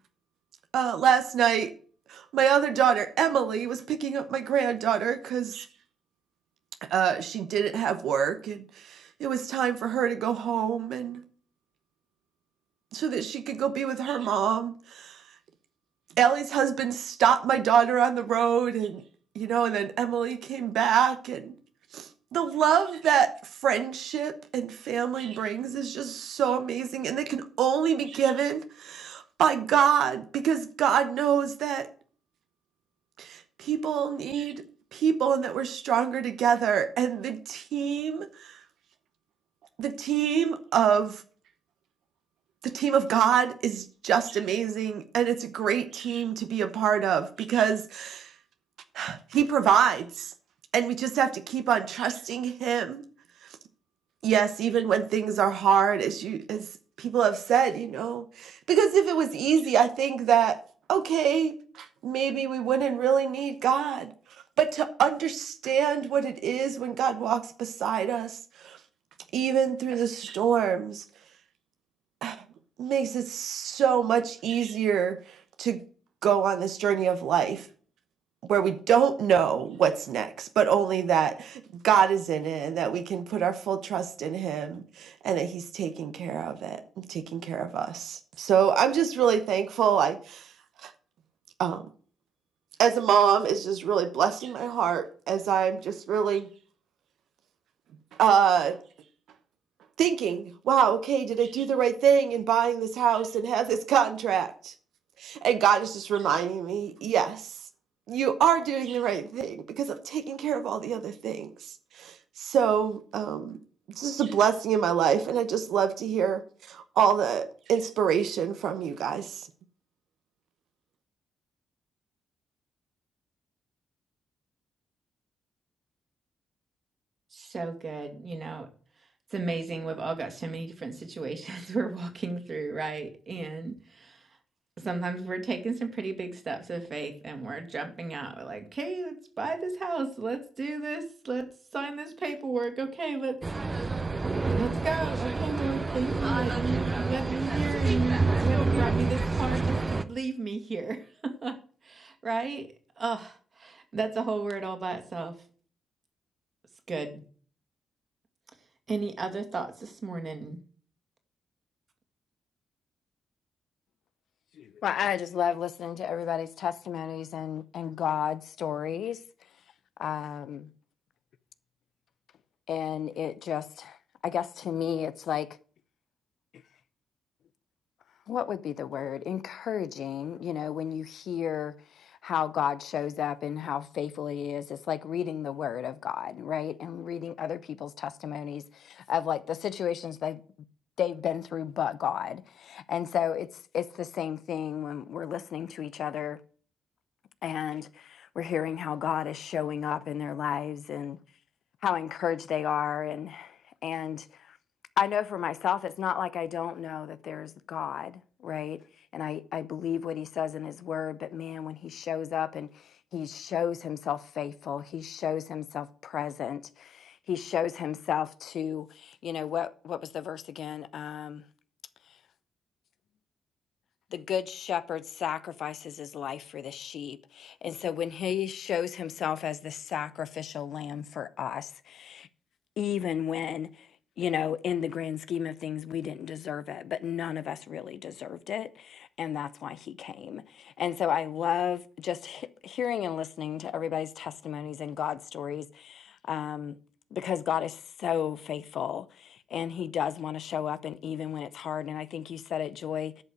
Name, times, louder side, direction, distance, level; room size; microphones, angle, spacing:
voice 1, 0.7-1.7 2.1-5.7 6.9-11.2 12.9-15.2 16.2-19.0 19.3-21.5 21.9-23.3 23.6-31.9 33.2-34.6 34.9-38.6 39.8-41.2 42.6-48.3 48.9-50.3 50.7-53.0 54.2-56.7 57.0-60.6 60.9-64.1 64.6-68.4 68.6-68.8 69.3-71.0 72.2-72.4 72.8-75.2 75.6-75.8 76.2-77.7 78.5-90.4 90.8-90.9 91.6-91.8 92.8-96.5 98.2-98.8 100.0-104.7 105.2-107.5 108.1-111.5 112.0-113.6 114.0-116.4 116.7-119.5, right 8 dB, 80° right, 0.9 m, -25 dB
voice 2, 127.3-128.7 129.3-134.3 134.8-144.0 144.6-151.6 151.8-152.7 153.0-155.4 156.9-157.2 158.9-160.6, right 4 dB, 50° right, 2.4 m, -33 dB
sound 1, 143.4-150.0, right 3 dB, 35° right, 1.1 m, -28 dB
voice 3, 164.6-169.2 170.0-170.7 172.7-174.0 174.2-175.5 178.3-190.4 191.0-193.5 193.7-196.4 197.4-201.2 201.8-203.6 203.8-204.6 205.0-208.8 209.1-221.4 224.1-232.3 232.8-233.9 234.2-246.8 247.1-253.2, left 9 dB, 75° left, 0.7 m, -33 dB
10.5 x 5.5 x 6.5 m
supercardioid pair, 55°, 0 cm